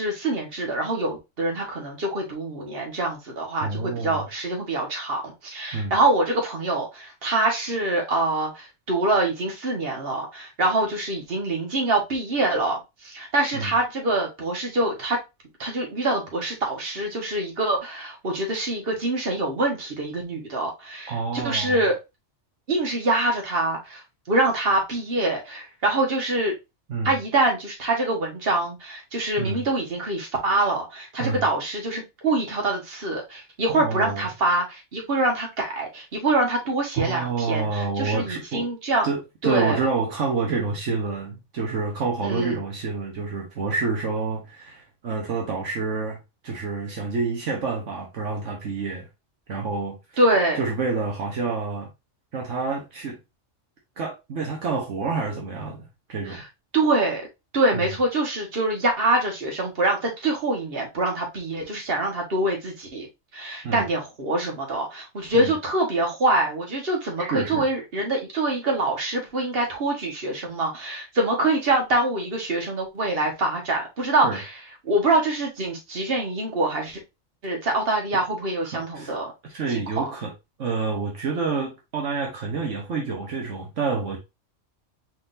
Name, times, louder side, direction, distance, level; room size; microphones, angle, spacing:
voice 1, 0.0-15.2 15.6-22.0 22.7-26.5 27.0-39.1 39.4-39.8 42.2-42.6 50.2-50.6 56.3-56.4 56.7-57.3 57.5-63.1 63.3-74.5 74.8-77.0 77.4-79.3 79.7-80.1, right 2 dB, 50° right, 1.7 m, -25 dB
voice 2, 3.6-4.3 5.7-5.9 13.5-13.7 21.1-21.8 26.9-27.1 29.4-29.6 31.2-31.4 33.7-34.3 36.9-38.7 39.0-49.1 49.5-50.2 50.6-51.9 52.3-53.2 54.0-56.4 57.7-57.9 63.6-63.9 65.3-65.5 67.2-67.6 74.2-74.4 78.7-79.1 79.4-80.3 80.6-84.2, right 4 dB, 70° right, 1.4 m, -28 dB
5.0 x 3.8 x 2.6 m
omnidirectional pair, 1.3 m